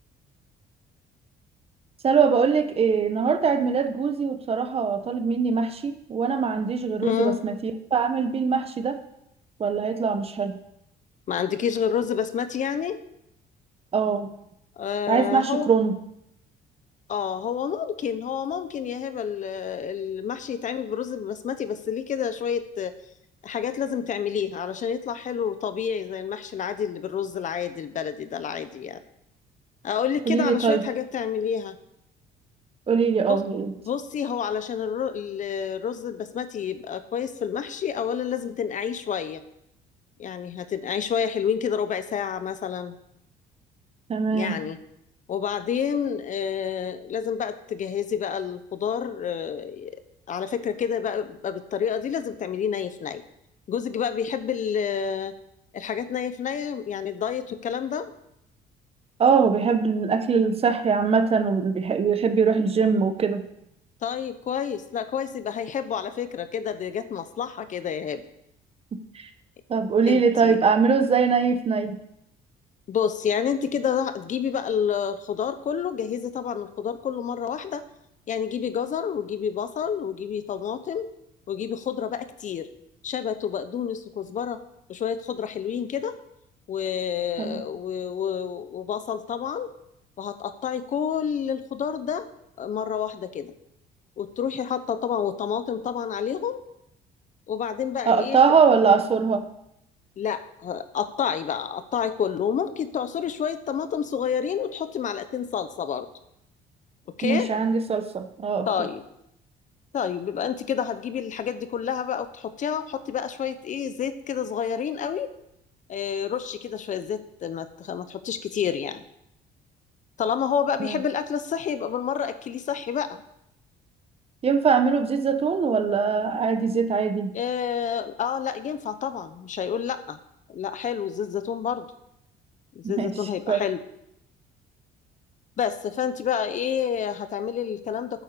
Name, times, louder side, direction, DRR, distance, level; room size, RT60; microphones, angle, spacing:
voice 1, 2.0-9.0 9.6-10.6 13.9-14.3 15.1-16.0 30.3-30.8 32.9-33.7 44.1-44.6 59.2-63.4 69.1-69.3 69.7-72.0 87.4-87.6 98.1-99.4 107.2-108.7 120.8-121.0 124.4-127.3 132.8-133.1 133.5-133.6, right 5 dB, 35° right, 8 dB, 1.2 m, -22 dB
voice 2, 7.0-7.4 11.3-13.0 14.8-15.7 17.1-23.0 23.4-29.0 29.8-31.8 33.2-33.4 33.8-39.4 40.2-42.9 44.3-44.8 45.3-50.0 50.3-53.2 53.7-55.3 55.7-58.1 64.0-68.2 70.1-70.6 72.9-77.8 78.3-81.1 81.5-82.7 83.0-84.6 84.9-86.2 86.7-89.7 90.2-92.3 92.6-93.5 94.2-96.6 97.5-98.4 100.2-106.1 107.2-107.5 108.7-109.0 109.9-115.3 115.9-119.0 120.2-123.2 127.3-130.2 130.5-131.9 132.7-133.8 135.6-138.2, left 8 dB, 50° left, 11 dB, 0.9 m, -29 dB
9.1 x 9.1 x 6.8 m, 0.80 s
cardioid pair, 110°, 17 cm